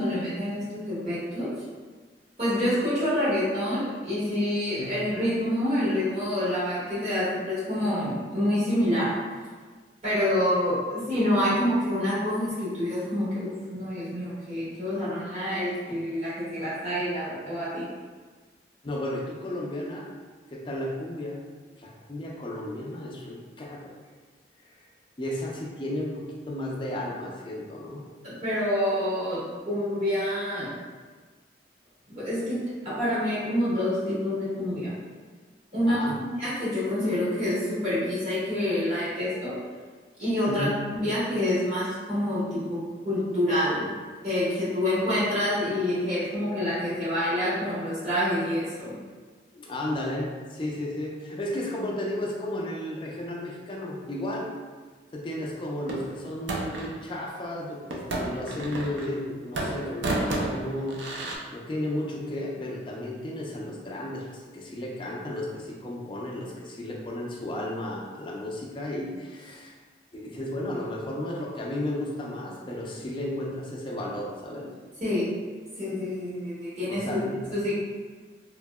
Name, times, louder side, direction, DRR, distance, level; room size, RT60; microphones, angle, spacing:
voice 1, 0.0-1.5 2.4-9.1 10.0-17.9 28.2-30.7 32.1-32.6 32.8-34.9 35.7-39.5 40.2-42.8 43.0-43.9 44.2-48.9 75.0-75.2 75.8-77.2 77.5-77.7, left 1 dB, 40° right, -11 dB, 1.4 m, -27 dB
voice 2, 18.8-20.1 20.5-21.4 21.8-23.9 24.6-24.9 25.2-28.0 35.9-36.2 40.5-40.7 49.5-54.5 55.1-61.0 61.5-69.7 70.1-74.7 76.8-77.4, left 1 dB, 30° left, -2 dB, 0.4 m, -33 dB
sound 1, 55.9-56.9 57.9-59.3 59.5-61.4, right 2 dB, 85° right, 0.4 m, -31 dB
2.9 x 2.7 x 2.2 m, 1.4 s
head